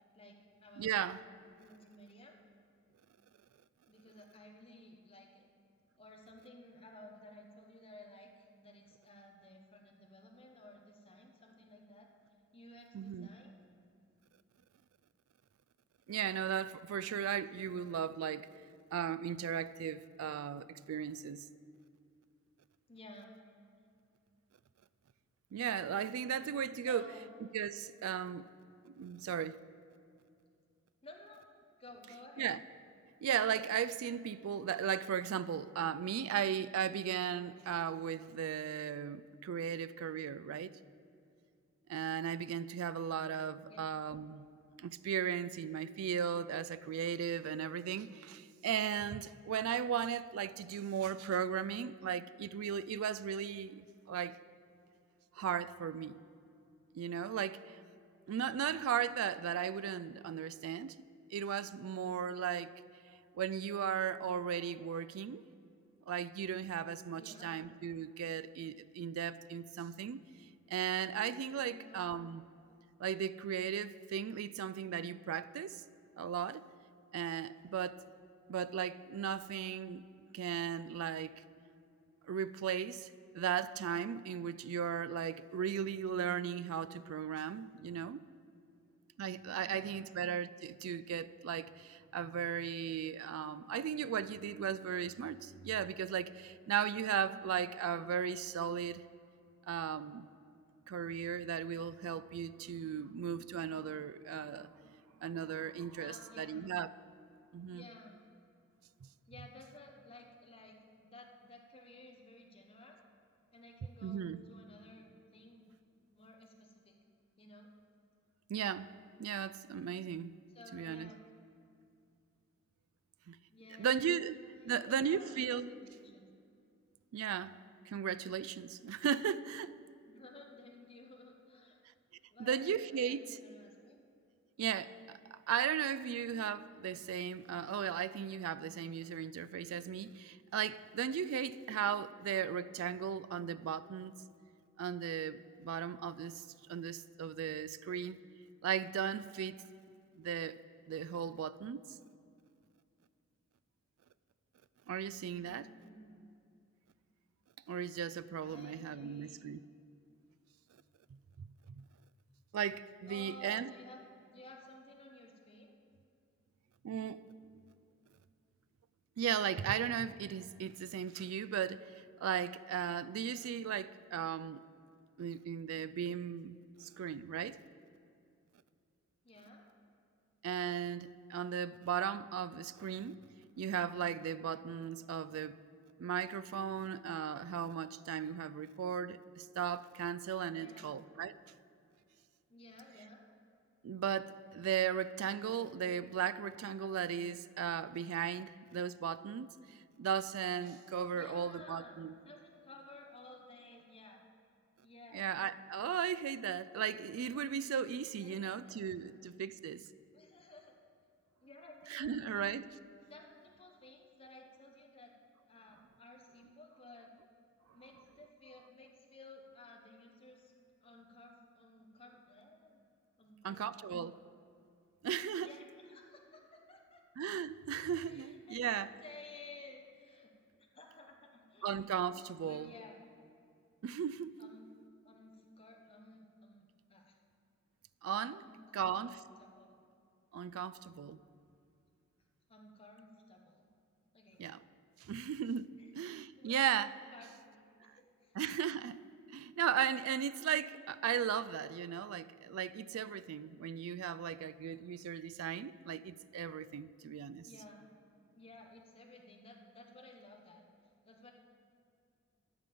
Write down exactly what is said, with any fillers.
like about Yeah. multimedia because I really like it. Or something about that I told you that I like, that it's uh, the front-end development or design, something like that. U X design. Yeah, no, that for, for sure. I you will love like um, interactive uh, experiences. Yeah. Yeah, I think that's the way to go So because um, sorry. no, no, no. Go, go ahead. Yeah, yeah. Like I've seen people that, like for example, uh, me. I I began uh, with the creative career, right? And I began to have a lot of Yeah. um, experience in my field as a creative and everything. And when I wanted like to do more programming, like it really, it was really like hard for me. You know, like not not hard that that I wouldn't understand. It was more like when you are already working, like you don't have as much Yeah. time to get i- in depth in something. And I think like um like the creative thing, it's something that you practice a lot, uh, but but like nothing can like replace that time in which you're like really learning how to program, you know. I, I I think it's better to, to get like a very um, I think you, what you did was very smart. Yeah, because like now you have like a very solid um, career that will help you to move to another uh, another Uh, interest that you yeah. have. Hmm. Yeah. Yeah, that's a like like that that career is very general, and I can go to Hmm. another thing more specific, you know? Yeah, yeah, that's amazing to So be honest. yeah, yeah, Don't you and th- don't you also feel? congratulations. Yeah, congratulations. Thank you. Don't But you what were hate? you gonna ask me? Yeah, I don't know if you have the same. Uh, oh well, I think you have the same user interface as me. Like, don't you hate how the rectangle on the buttons on the bottom of this on this of the screen like don't fit the the whole buttons? Are you seeing that, or is just a problem I have in my Uh, screen? Like the oh, so end. you have do you have something on your screen? Mm, yeah, like I don't know if it is it's the same to you, but like uh do you see like um in, in the beam screen, right? Yeah. And on the bottom of the screen you have like the buttons of the microphone, uh how much time you have record, stop, cancel, and end Yeah. call, right? Yeah, yeah. But the rectangle, the black rectangle that is uh, behind those buttons doesn't cover all the Yeah. buttons. Doesn't cover all the yeah. Yeah. Yeah, I, oh, I hate that. Like it would be so easy, you know, to to fix this, Yeah, exactly. right? That's simple things that I told you that uh, are simple, but makes the feel makes feel uh, the users uncomf uncom uh, uncomfortable. Uncomfortable. Yeah, I can't Yeah, say it. But uncomfortable. yeah, um, um, scar- um, um, ah, Uncomf, uncomfortable, uncomfortable. uncomfortable. Okay, Yeah, not that yeah. hard. No, and and it's like I love that, you know, like like it's everything when you have like a good user design, like it's everything to be honest. Yeah, yeah, it's everything. That that's what I love. That that's what.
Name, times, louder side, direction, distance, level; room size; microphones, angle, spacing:
voice 1, 0.1-0.9 1.6-2.3 3.9-5.5 6.0-12.1 12.5-13.6 22.9-23.3 26.8-27.3 31.0-31.5 31.8-32.5 43.7-43.8 67.1-67.5 71.7-72.1 89.6-90.0 106.0-106.7 107.7-108.2 109.3-113.0 113.5-115.6 116.0-116.9 117.4-117.7 120.5-121.2 123.5-123.9 124.6-125.4 125.7-126.3 130.1-131.8 132.3-133.9 155.4-156.2 158.4-159.4 163.1-164.0 164.3-165.8 179.2-179.7 190.6-190.9 192.5-193.2 201.1-204.2 204.8-205.3 208.2-209.2 210.1-210.8 211.4-212.5 213.1-215.2 215.4-217.1 217.7-220.5 220.8-222.8 223.2-224.3 225.4-227.0 228.1-230.3 230.7-231.8 232.4-233.0 234.4-234.7 235.0-237.2 238.3-239.0 239.4-239.8 242.5-243.7 244.1-244.5 245.8-246.0 246.4-246.6 247.1-247.6 247.9-248.4 257.4-257.8 258.3-260.6 261.0-261.3, left 2 dB, 25° left, 1.0 m, -55 dB
voice 2, 0.8-1.2 12.9-13.3 16.1-18.6 18.9-21.5 25.5-27.1 27.5-28.5 28.9-29.6 32.4-32.6 33.2-40.7 41.9-44.5 44.8-54.4 55.4-56.2 56.9-57.8 58.3-61.0 61.3-62.7 63.3-65.4 66.1-70.2 70.7-72.4 73.0-75.8 76.2-76.7 77.1-78.0 78.5-80.0 80.3-81.3 82.3-83.1 83.3-88.2 89.2-99.0 99.7-100.3 100.9-104.7 105.2-106.9 107.5-107.8 114.0-114.4 118.5-118.9 119.2-120.4 120.7-121.1 123.3-123.4 123.8-124.4 124.6-125.7 127.1-127.6 127.9-129.7 132.4-133.4 134.6-144.1 144.8-148.2 148.6-149.6 150.2-150.6 150.9-151.8 154.9-155.7 157.7-159.6 161.7-161.8 162.5-163.7 166.8-167.3 169.2-174.6 175.2-177.6 180.4-183.2 183.6-185.6 186.0-191.3 193.8-202.1 205.1-209.8 211.9-212.7 223.4-224.2 225.0-225.5 227.2-228.9 231.6-232.7 233.8-234.4 238.0-238.4 238.7-239.2 240.3-241.2 244.4-244.6 245.0-246.9 248.3-249.0 249.3-257.5, right 8 dB, 90° right, 0.3 m, -36 dB
13.0 x 5.3 x 8.5 m
head